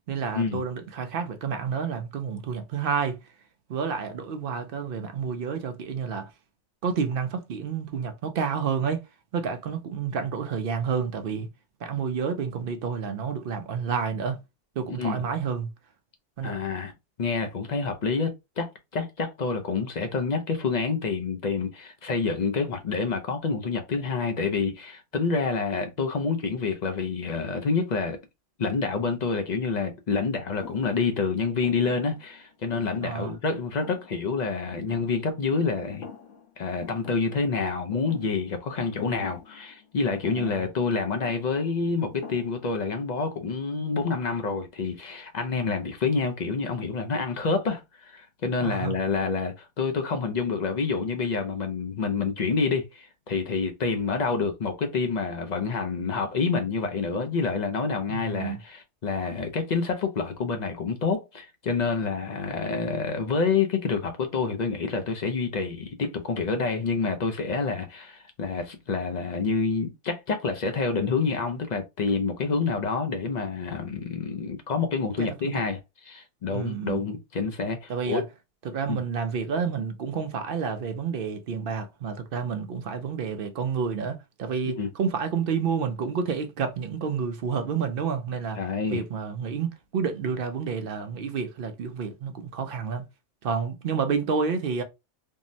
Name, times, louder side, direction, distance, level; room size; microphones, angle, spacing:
voice 1, 0.1-3.2 3.7-6.3 6.8-9.0 9.3-11.5 11.8-14.4 14.8-15.7 16.4-16.6 33.0-33.4 40.3-40.6 48.6-48.9 58.1-58.6 75.2-75.5 76.5-77.0 77.9-78.2 78.6-88.6 88.9-93.0 93.4-94.8, right 6 dB, 60° right, 0.6 m, -29 dB
voice 2, 14.9-15.2 16.4-16.9 17.2-28.2 28.6-36.1 36.6-78.2 78.9-79.0 84.8-84.9 88.6-89.0, left 4 dB, 55° left, 0.5 m, -28 dB
Thump thud, 30.6-35.6 35.9-36.5 36.8-42.9, left 8 dB, 85° left, 1.2 m, -46 dB
3.6 x 2.0 x 2.6 m
omnidirectional pair, 1.2 m